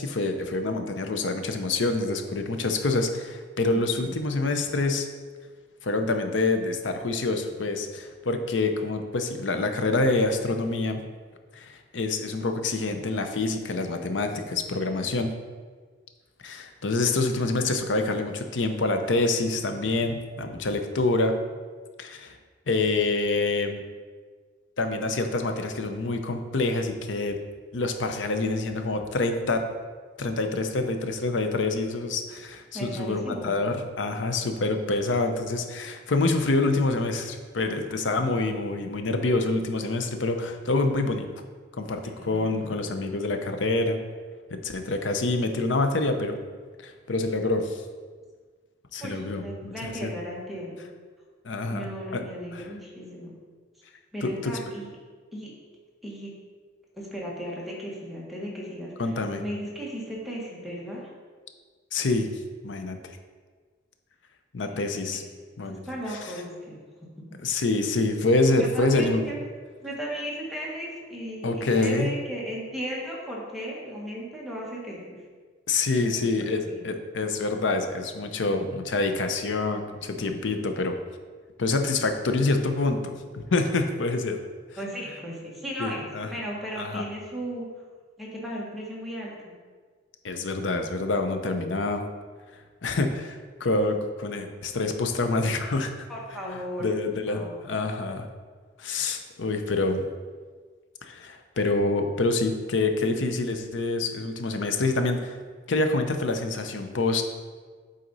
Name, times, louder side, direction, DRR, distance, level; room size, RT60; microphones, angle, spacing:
voice 1, 0.0-5.1 5.8-11.0 11.5-15.3 16.4-21.3 22.0-22.3 22.7-23.8 24.8-27.4 27.7-29.6 30.2-41.3 41.7-44.0 44.6-46.4 46.8-47.8 48.9-50.1 51.4-52.3 52.5-52.6 54.2-54.6 59.0-59.4 61.9-62.3 62.6-63.1 64.5-65.2 65.6-65.7 67.4-69.2 71.4-72.1 75.7-81.0 81.6-84.4 85.8-86.3 86.8-87.0 90.2-92.0 92.8-95.9 96.8-98.3 98.8-100.1 101.1-105.4 105.7-107.2, left 3 dB, 75° left, 6 dB, 0.7 m, -26 dB
voice 2, 3.6-4.2 14.9-15.1 32.7-33.6 42.0-42.7 49.0-50.9 51.7-53.4 54.1-54.9 55.3-55.5 56.0-56.3 56.9-61.1 64.6-64.8 65.1-65.2 65.7-66.8 67.2-67.3 68.5-69.4 69.8-75.2 76.0-76.8 84.8-87.7 88.2-89.5 96.1-96.9 97.2-97.7, equal, ahead, -5 dB, 1.4 m, -36 dB
7.7 x 4.2 x 4.0 m, 1.5 s
head